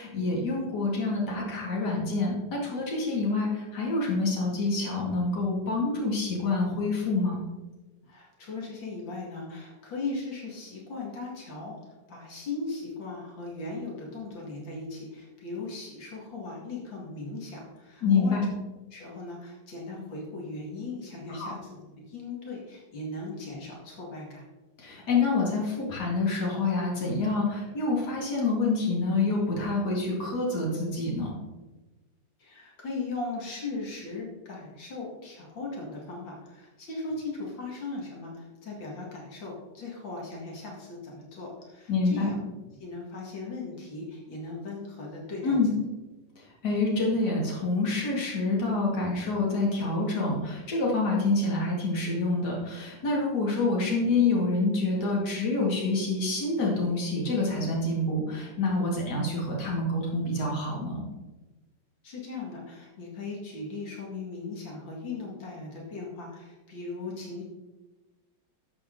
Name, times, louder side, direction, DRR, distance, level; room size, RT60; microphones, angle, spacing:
voice 1, 0.0-7.4 18.0-18.5 21.3-21.5 24.8-31.3 41.9-42.3 45.4-45.7 46.4-61.0, left 3 dB, 60° left, -3 dB, 2.7 m, -27 dB
voice 2, 8.0-18.4 18.9-24.4 32.4-42.4 42.6-45.6 62.0-67.4, left 3 dB, 85° left, -3 dB, 2.7 m, -38 dB
12.5 x 7.1 x 3.8 m, 1.1 s
omnidirectional pair, 2.0 m